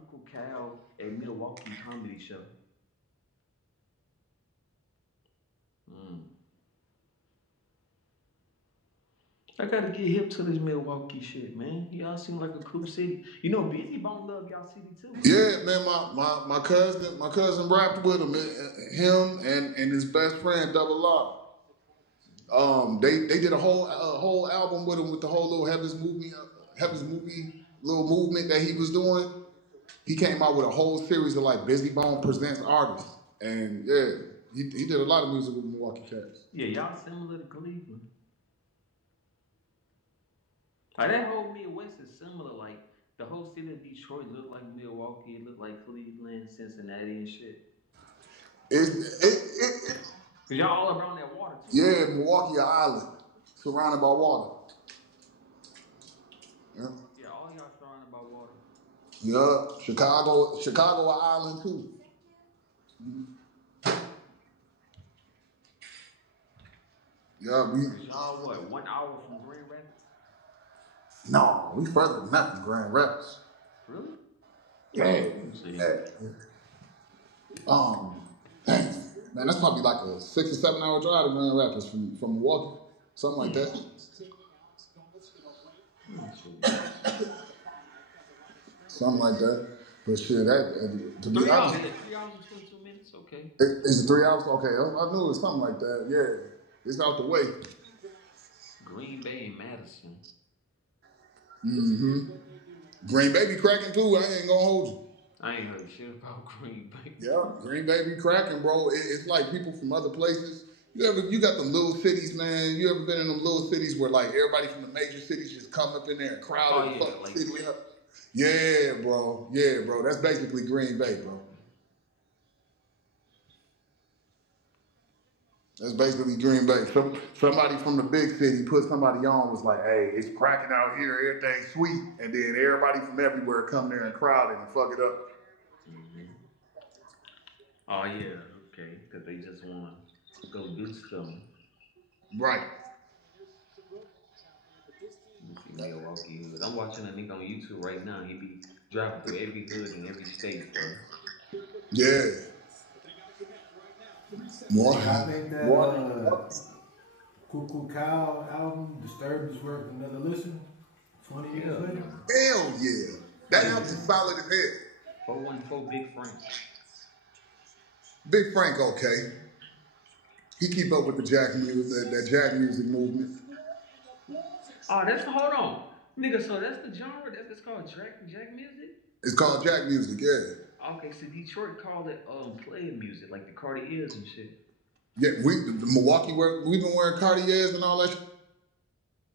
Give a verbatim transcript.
Uncle Cal at Milwaukee Comedy Show. Mm. I gotta get hip to this Milwaukee shit, man. Y'all seem like a cool city. You know, Busy Bone love y'all city too. Yeah, man. My my my cousin, my cousin rapped with him, him and and his best friend Double R. Um, they they did a whole a whole album with him with the whole little Heaven's movie, Heaven's movie little movement that he was doing. He came out with a whole series of like Busy Bone presents artists, and yeah, he he did a lot of music with Milwaukee Cats. Yeah, y'all similar to Cleveland. Like that whole Midwest is similar. Like the whole city of Detroit look like Milwaukee, it look like Cleveland, Cincinnati, and shit. It, it, it, it, Cause y'all all around that water too. Yeah, Milwaukee an island surrounded by water. Yeah. Yeah, all y'all surrounded by water. Yeah, Chicago, Chicago an island too. Mm-hmm. Yeah, we. Y'all what? One hour from Grand Rapids? No, we further than that from Grand Rapids. Really? Yeah. Yeah. Um, dang, man, that's probably like a six or seven hour drive to Grand Rapids from, from Milwaukee, something like that. Something like that. But shit, that to be three honest, hours, three hours and twenty-two minutes, okay. It, is it three hours? Okay, I, I knew it was something like that. Yeah, it's out the way. Green Bay and Madison. Mm-hmm. Green Bay be cracking too. I ain't gonna hold you. I ain't heard shit about Green Bay. Yeah, Green Bay be cracking, bro. It, it's like people from other places. You ever, you got them little cities, man. You ever been in them little cities where like everybody from the major cities just come up in there and crowd oh, the yeah, fucking like city up? Yeah, bro. Yeah, bro. That's basically Green Bay, bro. That's basically Green Bay. Some, somebody from the big city put somebody on, was like, hey, it's cracking out here, everything's sweet. And then everybody from everywhere come there and crowd it and fuck it up. Mm-hmm. Oh, yeah, okay, because they just want to go do something. Right. Milwaukee hood. I'm watching a nigga on YouTube right now. He be driving through every hood in every state, bro. Yeah. What? I think that uh, Cuckoo Cow album, Disturbed, is worth another listen. twenty years later. Hell yeah. That album is solid as hell. four one four Big Frank. Big Frank, okay. He keep up with the Jack music, that, that Jack music movement. Oh, that's the, hold on. Nigga, so that's the genre, that's, that's called Jack, Jack music? It's called Jack music, yeah. Okay, so Detroit called it um playing music, like the Cartiers and shit. Yeah, we the Milwaukee, we've been wearing Cartiers and all that shit.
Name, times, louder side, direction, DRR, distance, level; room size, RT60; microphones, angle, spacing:
voice 1, 0.0-2.4 5.9-6.3 9.6-15.2 22.3-22.4 26.8-27.2 28.8-29.0 36.5-38.0 41.0-42.8 43.2-47.5 50.5-51.9 57.2-58.5 67.9-69.8 73.9-74.1 75.3-75.9 83.4-83.7 86.1-86.7 91.3-93.5 98.8-100.2 105.4-107.1 107.4-107.5 116.7-117.7 135.9-136.3 137.9-140.0 140.5-141.4 145.4-148.6 148.9-151.0 161.5-162.2 163.5-163.9 165.2-166.4 169.3-169.4 174.7-175.8 176.2-178.9 180.8-184.5, left 3 dB, 90° left, 6 dB, 0.8 m, -35 dB
voice 2, 15.1-21.3 22.5-27.5 27.8-29.3 30.1-33.0 33.4-34.2 34.5-36.3 48.7-50.1 51.7-53.0 53.6-54.5 56.7-56.9 59.2-61.8 63.0-63.2 63.8-64.1 65.8-66.0 67.4-68.2 71.2-73.4 74.9-76.3 77.5-78.2 78.6-82.6 83.2-83.8 84.2-84.3 85.4-85.5 86.2-86.3 86.6-88.5 88.8-89.6 90.1-91.7 93.6-96.5 96.8-97.7 98.6-98.7 101.6-104.9 107.2-110.6 110.9-116.7 117.0-117.1 117.3-117.7 118.3-121.4 125.8-135.1 140.4-140.5 142.3-142.9 143.9-144.0 145.8-145.9 146.6-146.7 149.7-149.8 150.7-150.9 151.2-152.4 153.0-155.2 155.6-156.6 162.3-163.2 163.5-163.8 164.1-164.8 165.2-165.3 165.9-166.0 166.4-166.6 168.2-169.2 170.6-173.8 174.1-174.8 179.2-180.5 185.2-188.2, right 4 dB, 50° right, 7 dB, 0.5 m, -26 dB
voice 3, 154.8-156.4 157.1-157.2 157.5-160.6 161.2-162.3 163.6-164.1, left 2 dB, 60° left, -1 dB, 1.0 m, -32 dB
5.7 x 5.3 x 3.3 m, 0.81 s
head